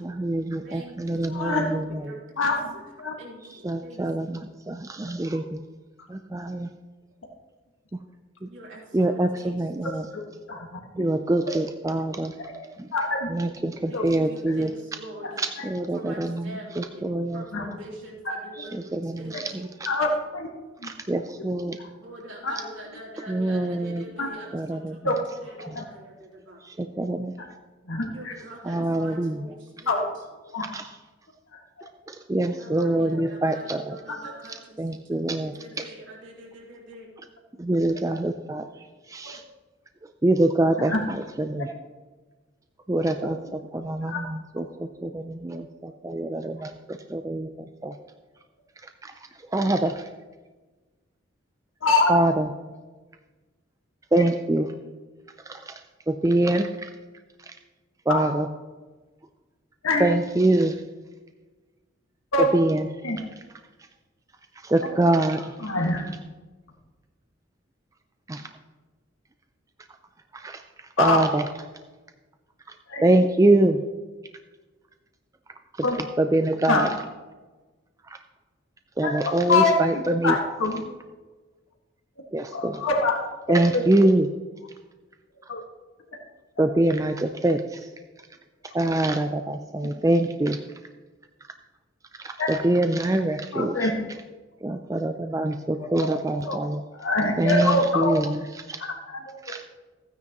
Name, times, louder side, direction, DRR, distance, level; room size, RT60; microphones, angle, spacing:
voice 1, 0.0-2.2 3.6-5.6 6.1-6.7 8.4-8.5 8.9-10.1 11.0-12.3 13.3-14.7 15.4-17.4 18.9-19.7 20.8-21.8 23.3-24.1 24.5-25.0 25.7-25.8 26.6-27.3 28.6-29.5 30.7-30.8 32.1-34.0 34.8-35.9 37.6-39.4 40.2-41.7 42.9-43.4 43.7-47.5 47.8-48.0 48.8-49.1 49.5-50.1 52.1-52.5 54.1-54.7 55.5-56.9 57.4-57.5 58.1-58.5 60.0-60.8 62.5-62.9 64.6-65.5 68.3-68.5 70.3-70.6 71.0-71.4 72.7-72.8 73.0-73.8 75.7-75.8 76.2-76.9 78.1-78.2 79.0-80.3 82.3-82.8 83.5-84.3 86.6-87.9 88.7-90.6 92.2-93.7 94.6-96.8 97.4-98.4 98.6-98.8 99.5-99.6, right 1 dB, 15° right, 7 dB, 0.3 m, -25 dB
voice 2, 0.6-1.6 2.0-2.5 3.2-4.3 8.5-9.6 13.8-15.4 15.9-17.0 17.3-19.7 22.0-25.0 25.4-26.6 28.1-30.0 32.6-37.1, right 1 dB, 70° right, -3 dB, 3.2 m, -44 dB
voice 3, 1.3-1.7 2.4-3.2 5.3-5.5 9.8-11.1 12.4-12.6 12.9-13.4 13.9-14.1 14.5-14.6 15.2-15.7 17.5-17.8 18.2-18.7 19.3-19.4 19.9-20.5 20.8-20.9 21.8-21.9 22.4-22.6 24.1-24.3 25.0-25.2 25.6-25.9 27.4-27.5 27.8-28.3 28.8-28.9 29.9-30.1 30.5-30.7 31.5-31.9 33.1-33.2 34.1-34.2 39.2-39.4 40.9-41.0 41.6-41.7 43.2-43.3 44.0-44.2 51.8-52.1 54.2-54.3 58.1-58.3 59.8-60.1 62.3-62.5 63.0-63.2 64.8-65.0 65.4-66.0 68.4-68.5 71.0-71.2 72.9-73.1 75.8-76.0 76.7-76.9 79.0-80.8 82.2-82.3 82.5-83.8 85.5-85.6 86.6-86.7 89.8-89.9 92.4-92.5 93.5-93.9 95.8-96.6 96.9-98.2 98.8-99.6, left 2 dB, 85° left, 1 dB, 1.8 m, -26 dB
15.5 x 9.4 x 3.0 m, 1.3 s
head